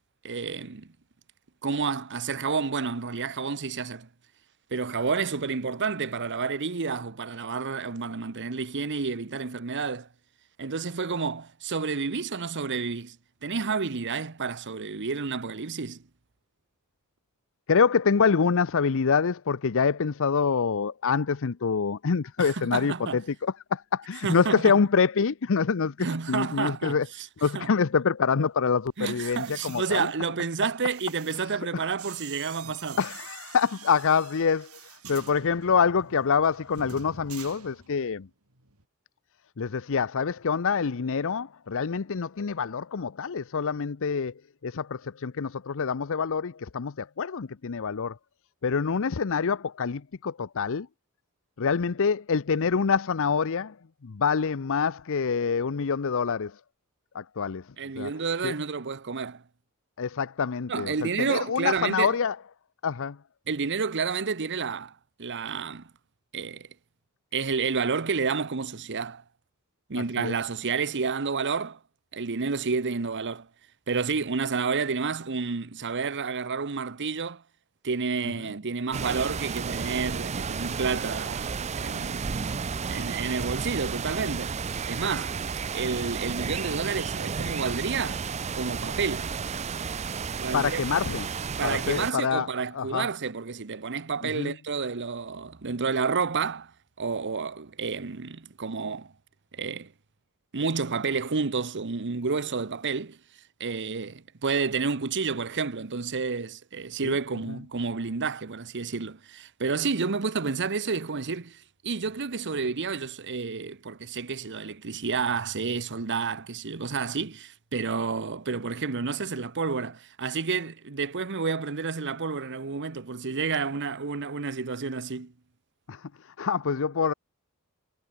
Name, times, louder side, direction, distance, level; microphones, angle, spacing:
voice 1, 0.2-0.9 1.6-4.1 4.7-10.1 10.6-13.2 13.4-16.0 22.4-23.2 24.2-24.8 26.0-27.3 27.5-27.7 29.0-33.0 57.8-59.4 60.7-62.2 63.5-64.9 65.2-65.9 66.3-66.7 67.3-69.2 69.9-71.8 72.1-73.5 73.9-77.4 77.8-82.3 82.9-84.5 84.9-85.4 85.7-88.2 88.5-89.3 90.4-90.8 91.6-96.7 97.0-99.1 99.5-99.9 100.5-103.2 103.6-125.3, right 5 dB, 55° right, 1.0 m, -30 dB
voice 2, 17.7-27.1 27.4-30.1 33.0-38.3 39.6-44.3 44.6-48.2 48.6-50.9 51.6-53.7 54.0-56.5 57.1-57.6 58.0-58.1 58.4-58.5 60.0-62.4 62.8-63.2 70.2-70.3 90.5-91.3 91.6-92.5 92.7-93.1 94.4-94.5 107.0-107.1 125.9-126.0 126.4-127.1, left 5 dB, 65° left, 0.6 m, -26 dB
sound 1, 29.1-38.2 38.5-38.8, right 8 dB, 90° right, 5.8 m, -47 dB
sound 2, 78.9-92.1, right 5 dB, 30° right, 0.5 m, -32 dB
head